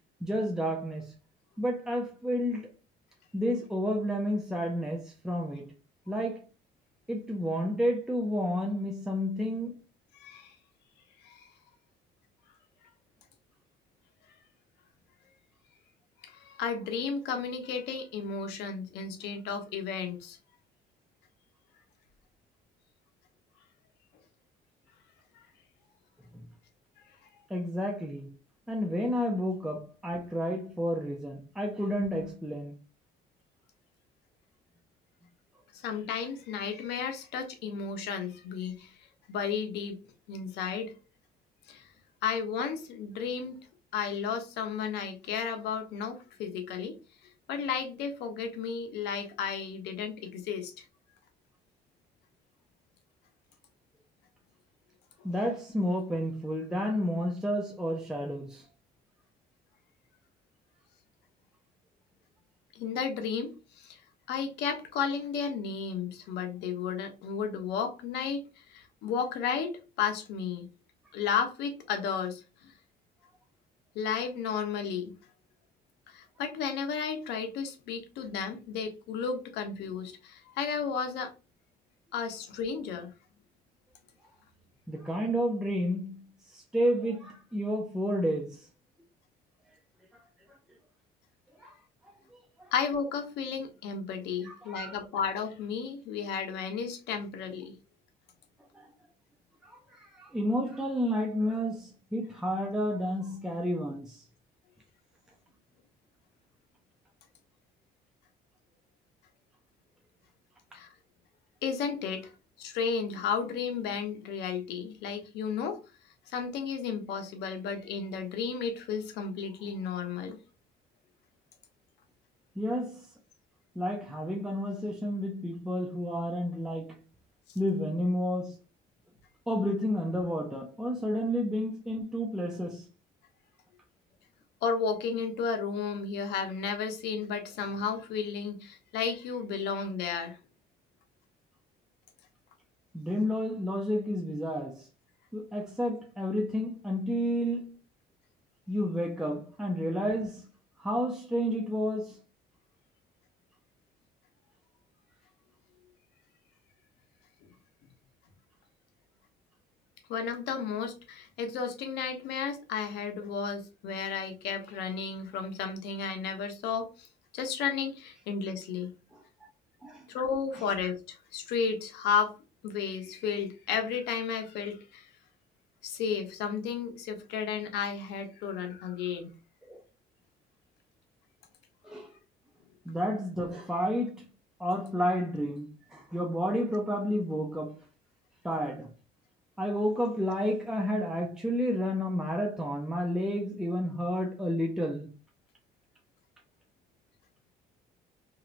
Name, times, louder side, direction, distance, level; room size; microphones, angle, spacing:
voice 1, 0.2-1.2 1.6-2.7 3.3-5.7 6.1-6.4 7.1-9.8 27.5-28.3 28.7-32.8 55.2-58.6 84.9-88.7 91.6-91.7 92.3-92.7 94.4-95.0 99.6-104.2 122.6-123.1 123.8-127.0 127.6-128.6 129.5-132.8 142.9-144.9 145.3-147.8 148.7-150.5 150.8-152.2 169.1-169.2 169.8-170.1 170.5-170.6 179.7-179.8 181.8-182.1 182.9-184.3 184.6-187.8 188.4-188.9 189.6-195.1, equal, 5° right, 0.6 m, -31 dB
voice 2, 10.2-10.5 11.2-11.5 16.2-20.4 35.7-38.9 39.3-40.0 40.3-40.9 41.7-41.9 42.2-43.6 43.9-47.0 47.5-50.8 62.7-64.0 64.3-70.7 71.1-72.7 73.9-75.2 76.1-81.3 82.1-83.1 92.7-97.7 110.7-110.9 111.6-112.3 112.6-115.8 116.3-120.4 134.6-140.4 160.1-167.1 167.3-168.9 170.1-172.4 172.6-175.1 175.8-179.3, left 6 dB, 80° left, 0.8 m, -33 dB
3.0 x 2.8 x 2.5 m
cardioid pair, 110°, 17 cm